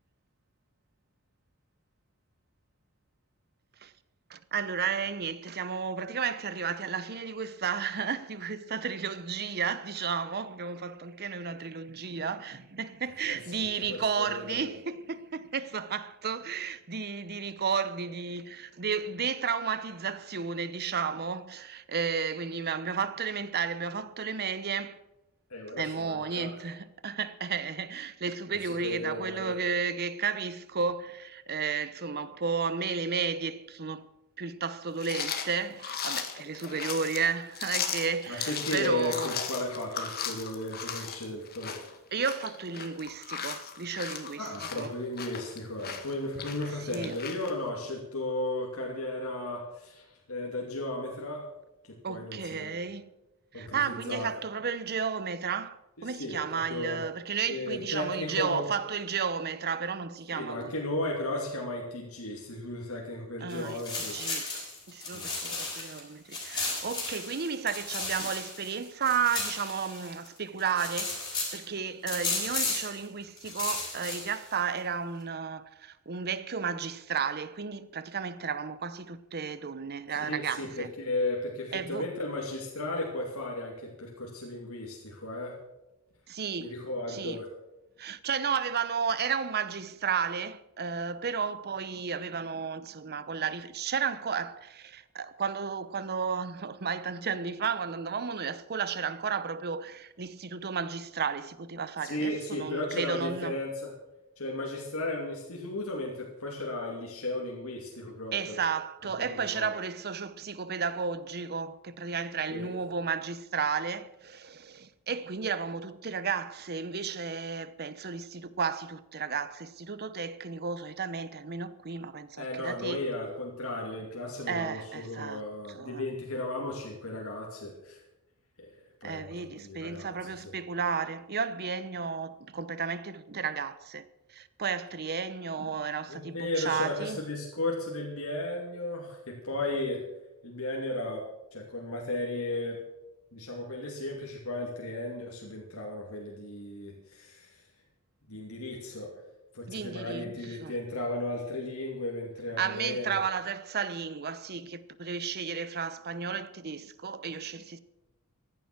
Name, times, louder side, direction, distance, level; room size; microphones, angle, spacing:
voice 1, 4.3-25.0 25.8-34.1 34.4-39.4 40.9-41.1 42.1-44.9 46.8-47.2 52.0-53.1 53.5-55.8 56.0-60.7 63.4-80.9 81.7-82.1 86.3-86.7 87.1-87.4 88.0-103.6 108.3-123.0 124.5-126.1 129.0-137.2 149.7-150.7 152.6-157.8, right 6 dB, 45° right, 0.8 m, -33 dB
voice 2, 13.3-14.7 25.5-26.5 28.5-28.6 28.8-29.5 38.3-41.8 44.4-51.5 51.8-52.8 53.5-54.3 56.2-57.0 57.5-58.6 60.3-64.2 65.1-65.6 80.2-85.5 86.6-87.5 102.0-103.9 104.4-108.6 109.3-109.7 112.5-112.7 122.4-128.0 128.6-128.7 129.0-129.4 129.6-130.1 130.4-130.5 136.1-140.0 140.4-141.2 141.5-142.8 143.3-147.6 148.3-149.1 149.5-153.2, left 1 dB, 70° left, 2.6 m, -35 dB
sound 1, 35.0-47.5, left 7 dB, 45° left, 1.9 m, -37 dB
sound 2, 63.5-66.0 66.3-70.3 70.6-71.6 72.1-73.0 73.4-74.5, left 3 dB, 20° left, 5.3 m, -34 dB
15.5 x 11.0 x 6.0 m
head